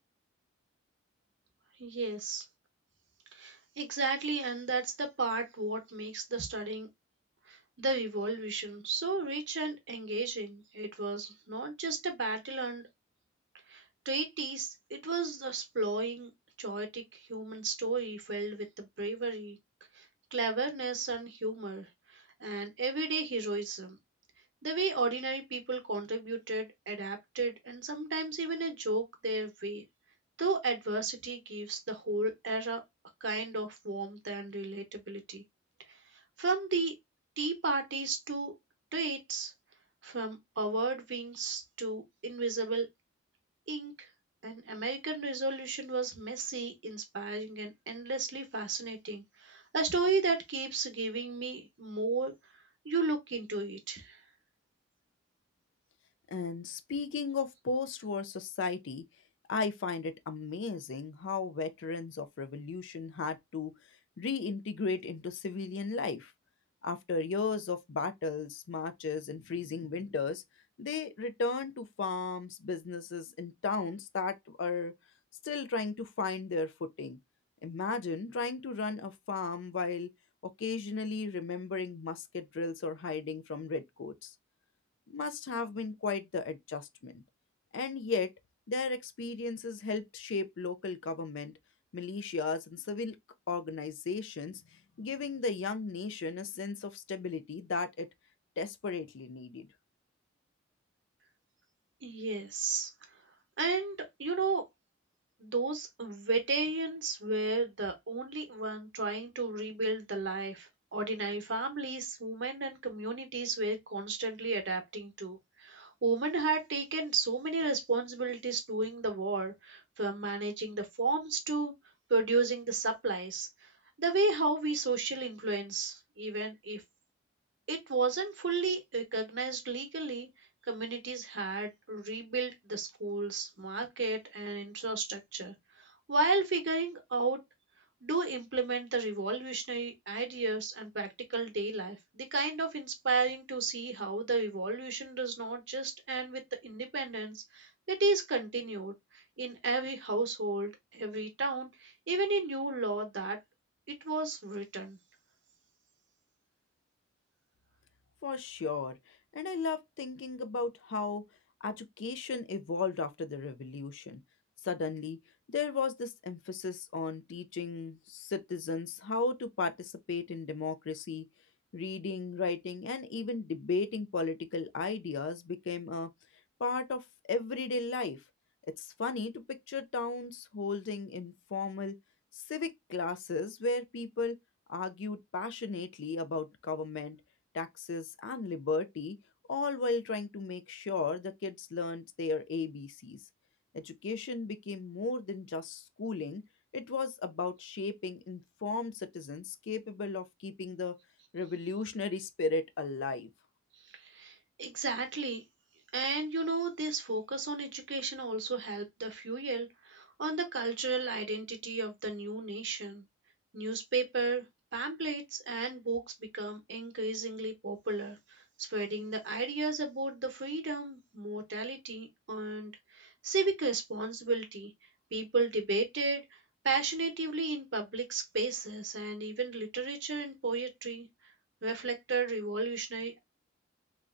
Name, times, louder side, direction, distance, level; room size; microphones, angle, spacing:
voice 1, 1.8-2.4 3.3-6.9 7.5-12.8 13.7-16.3 16.6-19.6 19.9-20.1 20.3-24.0 24.6-29.8 30.4-32.8 33.2-35.4 36.4-36.9 37.4-38.5 38.9-39.5 40.0-42.9 43.7-44.1 44.4-52.3 52.8-54.2 102.0-102.9 103.6-104.6 105.4-121.7 122.1-123.7 124.0-126.8 127.7-130.3 130.7-137.4 138.0-153.4 153.9-155.0 203.9-205.4 205.9-213.0 213.5-214.4 214.7-224.7 225.1-226.4 226.6-231.1 231.6-233.2, right 3 dB, 65° right, 0.8 m, -33 dB
voice 2, 56.3-59.0 59.5-63.7 64.2-66.3 66.8-70.4 70.8-74.9 75.4-77.2 77.6-80.1 80.4-84.3 85.1-87.2 87.7-88.3 88.7-91.5 91.9-93.2 93.5-94.6 95.0-98.1 98.6-99.7 158.2-161.2 161.6-164.2 164.6-165.2 165.5-171.3 171.7-176.1 176.6-178.2 178.7-182.0 182.5-184.4 184.7-187.2 187.5-189.2 189.5-193.2 193.7-196.4 196.7-201.0 201.3-203.3, left 4 dB, 70° left, 0.4 m, -35 dB
3.1 x 2.5 x 2.3 m
head